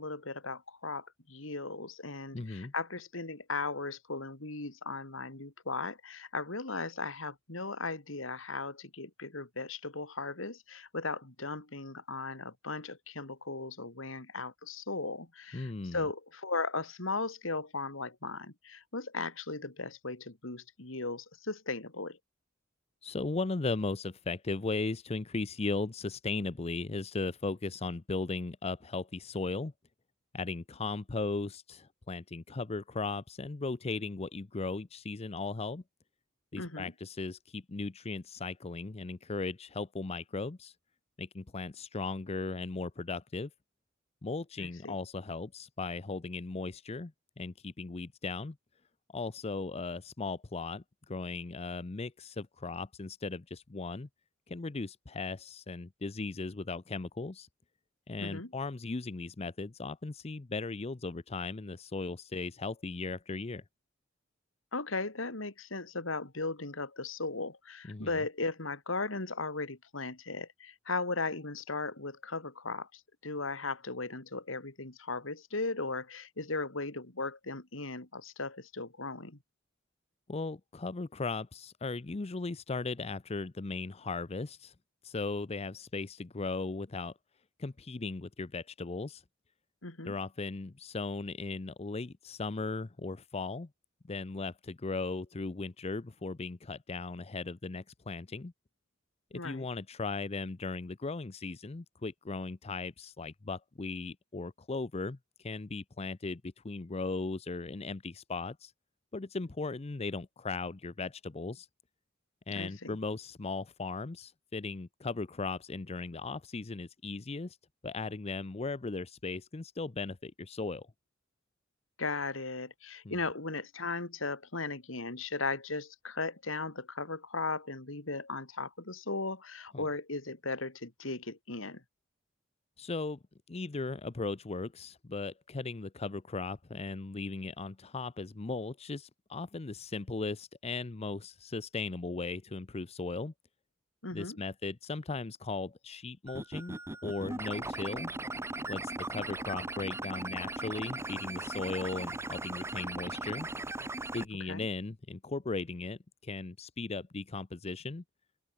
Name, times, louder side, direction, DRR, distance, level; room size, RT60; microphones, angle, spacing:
voice 1, 0.0-22.2 36.6-36.9 44.6-44.9 58.2-58.5 64.7-79.4 89.8-90.2 99.3-99.7 112.5-113.0 122.0-131.8 144.0-144.4 154.5-154.7, left 3 dB, 80° left, 3.1 m, -37 dB
voice 2, 2.3-2.7 15.5-16.0 23.0-29.7 30.3-35.8 36.5-40.7 41.2-43.5 44.2-47.1 47.4-48.6 49.1-54.1 54.5-57.5 58.1-63.6 67.9-68.2 80.3-84.7 85.0-87.1 87.6-89.2 90.0-93.7 94.1-98.5 99.3-108.7 109.1-111.7 112.5-117.6 117.8-120.9 123.0-123.2 129.7-129.8 132.8-133.2 133.5-143.3 144.1-148.1 148.7-153.5 154.1-158.0, left 3 dB, 30° left, 0.6 m, -37 dB
sound 1, 146.3-154.3, right 2 dB, 15° right, 1.3 m, -38 dB
open air
head